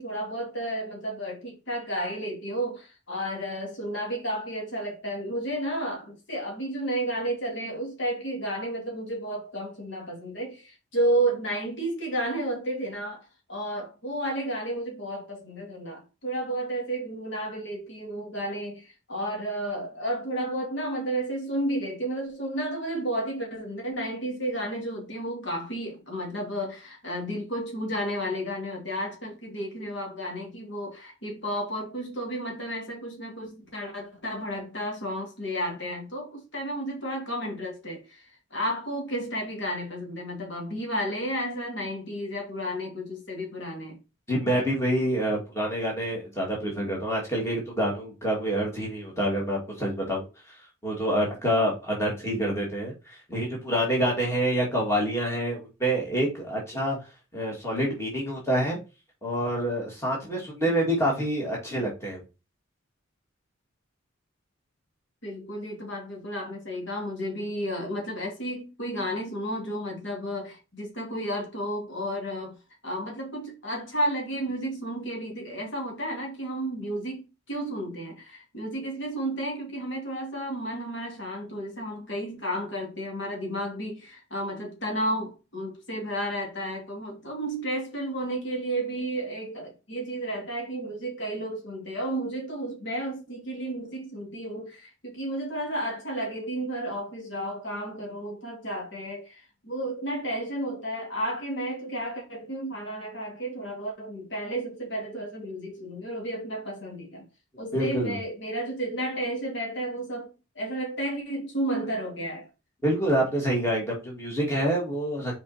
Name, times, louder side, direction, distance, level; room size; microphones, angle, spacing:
voice 1, 0.0-44.0 65.2-72.6 72.8-107.3 107.6-112.5, right 1 dB, 55° left, 2.6 m, -32 dB
voice 2, 44.3-50.2 50.8-52.9 53.3-57.0 57.3-58.8 59.2-62.2 107.7-108.2 112.8-115.3, equal, 15° left, 2.4 m, -27 dB
5.2 x 4.6 x 4.3 m
head